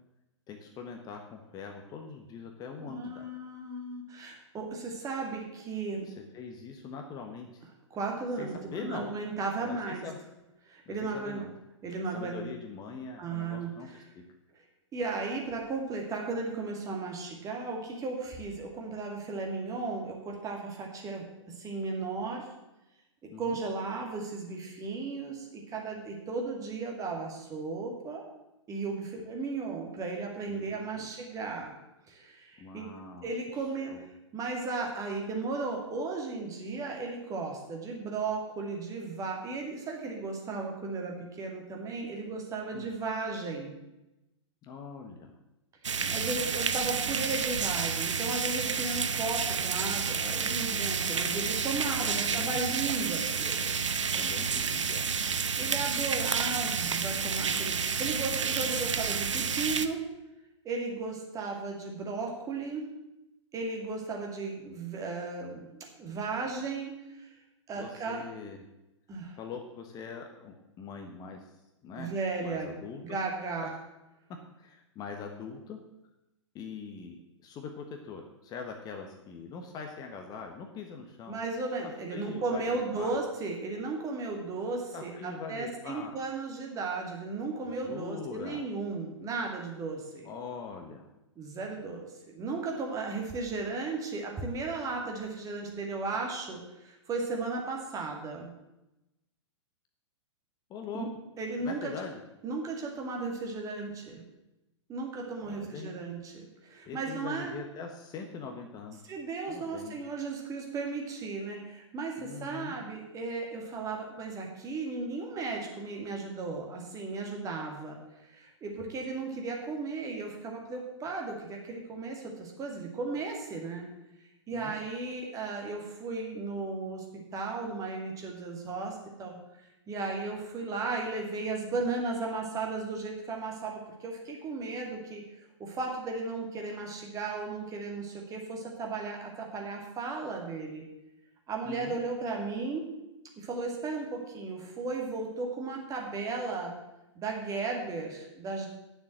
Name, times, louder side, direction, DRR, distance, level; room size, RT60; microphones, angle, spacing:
voice 1, 0.5-3.3 6.0-7.7 8.4-9.1 9.6-10.2 10.9-11.5 12.1-14.2 23.3-23.6 30.5-31.1 32.6-33.3 33.9-34.1 42.7-42.9 44.6-45.4 46.0-46.4 52.0-52.6 54.1-55.1 57.1-57.7 67.7-68.6 69.4-72.1 72.4-73.2 73.6-73.7 74.6-75.8 76.5-81.4 81.8-83.1 84.9-86.2 87.6-88.6 90.2-91.1 100.7-101.1 101.6-102.2 105.4-106.0 106.9-109.1 109.5-110.0 112.2-112.8 124.5-124.8 141.6-142.0, left 5 dB, 25° left, 3 dB, 1.2 m, -43 dB
voice 2, 2.8-6.1 7.9-10.0 10.6-11.4 11.8-12.4 13.2-13.7 14.9-22.5 23.4-28.2 28.7-31.7 32.1-32.9 33.2-33.9 34.3-43.7 45.8-53.8 55.6-60.0 60.6-62.8 63.5-67.3 67.7-68.2 69.1-69.4 72.0-72.7 73.0-73.7 81.3-90.3 91.4-98.5 100.9-101.1 101.4-101.9 102.4-104.2 104.9-107.5 109.1-123.9 124.5-127.0 127.3-129.4 129.9-140.8 141.5-142.8 143.4-146.7 147.2-148.7, right 3 dB, 20° right, 1 dB, 2.6 m, -35 dB
sound 1, 45.8-59.9, right 6 dB, 75° right, 0.9 m, -30 dB
9.6 x 7.1 x 7.8 m, 0.94 s
figure-of-eight pair, 110°, 16 cm